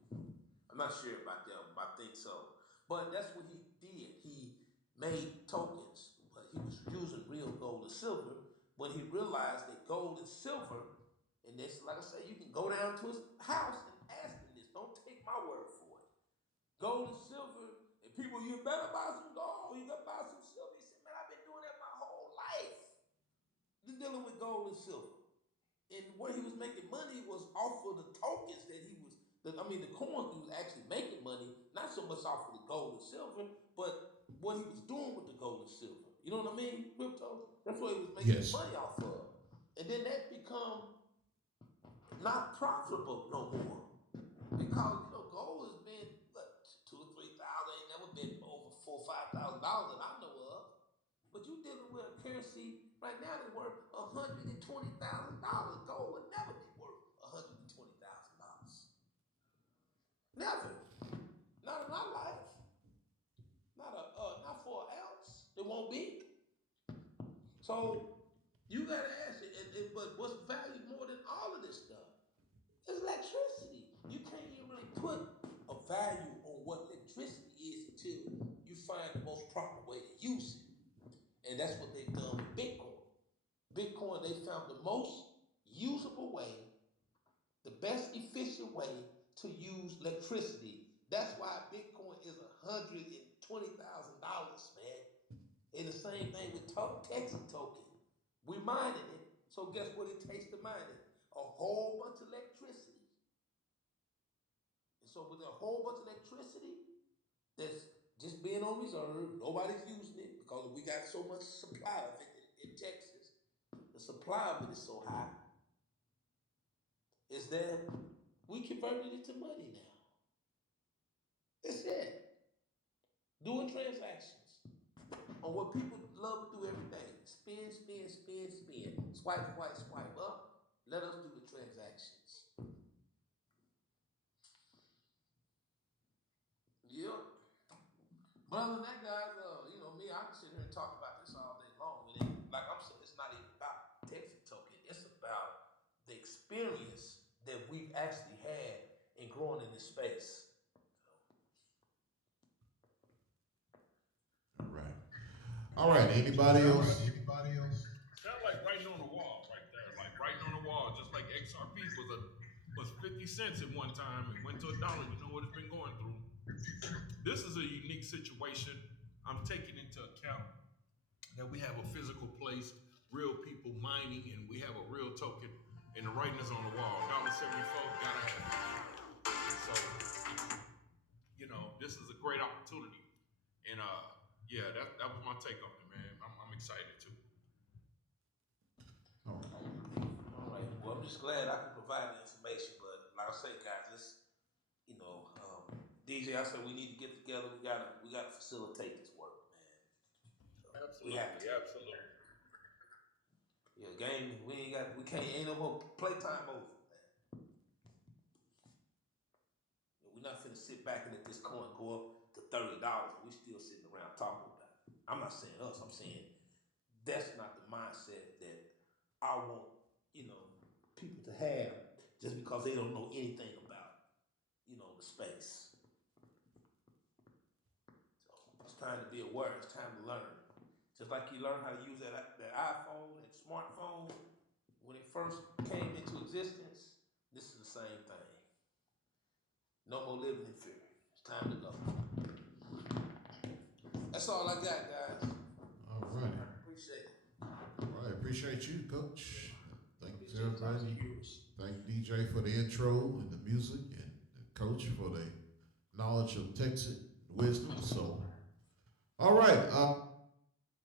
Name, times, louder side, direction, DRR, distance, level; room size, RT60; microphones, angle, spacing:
voice 1, 0.7-4.5 5.0-8.4 8.8-10.9 11.4-16.0 16.8-17.7 18.0-22.7 23.8-25.0 25.9-29.1 29.4-33.5 33.8-34.0 34.4-37.4 37.7-39.3 39.8-40.8 41.8-43.8 44.1-50.6 51.3-52.8 53.0-58.9 60.4-61.2 61.6-62.6 63.8-66.2 67.6-68.0 68.7-72.1 72.8-78.4 78.7-80.6 81.0-81.1 81.4-83.0 83.7-85.2 85.7-86.6 87.6-89.1 89.4-90.8 91.1-95.0 95.7-97.9 98.4-99.2 99.5-101.0 101.3-103.0 105.0-106.8 107.6-107.8 108.2-113.2 113.9-115.3 117.3-118.0 118.5-120.0 121.6-122.1 123.4-124.6 125.0-128.9 129.2-130.4 130.9-132.7 136.8-137.2 137.7-137.8 138.1-138.2 138.5-143.8 144.1-145.5 146.1-147.2 147.4-148.8 149.2-150.4 151.1-151.2 154.6-155.2 158.3-158.5 159.9-160.1 162.4-162.5 164.5-165.1 189.3-194.1 194.9-199.8 200.6-200.7 201.0-201.5 201.9-202.3 202.9-203.0 203.8-207.1 210.0-212.0 212.3-214.7 215.1-216.2 217.0-218.6 219.2-219.7 220.1-220.5 221.0-223.9 224.7-225.7 228.3-230.4 231.0-234.2 234.8-236.9 237.3-238.4 239.9-240.9 241.2-243.0 243.3-243.5 243.8-245.7 246.0-248.8 249.3-249.7 250.2-251.4 251.7-251.9 257.6-258.4, left 2 dB, 20° left, 3 dB, 0.4 m, -45 dB
voice 2, 38.2-38.5 154.7-154.8 155.5-156.9 189.3-189.4 245.9-246.3 247.9-249.5 250.0-250.9 251.6-254.1 254.6-255.3 255.9-257.0 257.3-257.5 258.0-258.1 259.2-259.9, right 3 dB, 65° right, 6 dB, 0.5 m, -33 dB
voice 3, 156.3-170.5 171.3-172.7 173.1-180.6 181.4-183.0 183.6-184.1 184.5-187.2 200.7-202.0, left 5 dB, 80° left, 9 dB, 0.4 m, -42 dB
3.8 x 3.0 x 3.1 m, 0.74 s
head